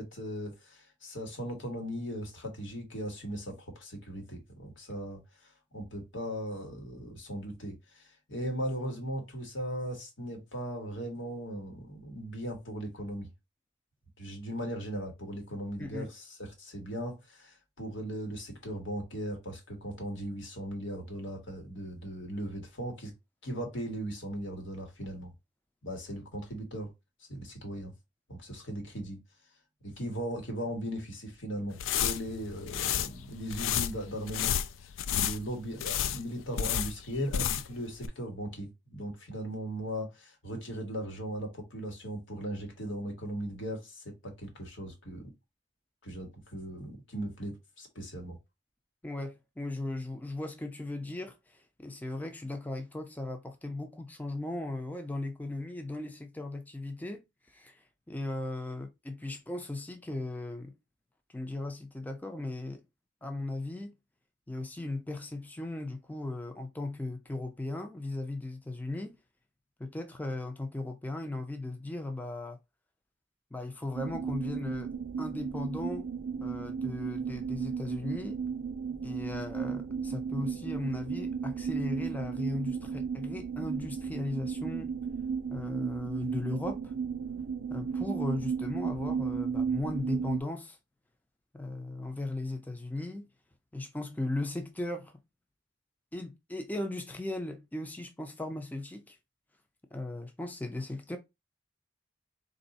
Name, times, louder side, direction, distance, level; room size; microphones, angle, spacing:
voice 1, 0.0-13.3 14.2-23.1 23.4-25.3 25.8-26.9 27.2-27.9 28.3-29.2 29.8-34.6 35.1-45.3 46.0-48.4, equal, 75° left, 1.4 m, -38 dB
voice 2, 15.8-16.1 49.0-57.2 57.5-60.7 61.3-62.8 63.2-64.0 64.5-69.2 69.8-72.6 73.5-74.9 75.2-76.1 76.4-78.4 79.0-84.9 85.5-86.9 87.7-90.8 91.5-93.3 93.7-95.1 96.1-99.2 99.9-101.2, left 2 dB, 10° left, 0.4 m, -37 dB
sound 1, 31.7-37.8 38.0-38.1, left 10 dB, 90° left, 0.4 m, -31 dB
sound 2, 73.9-90.4, right 6 dB, 85° right, 0.5 m, -34 dB
3.7 x 2.6 x 4.1 m
head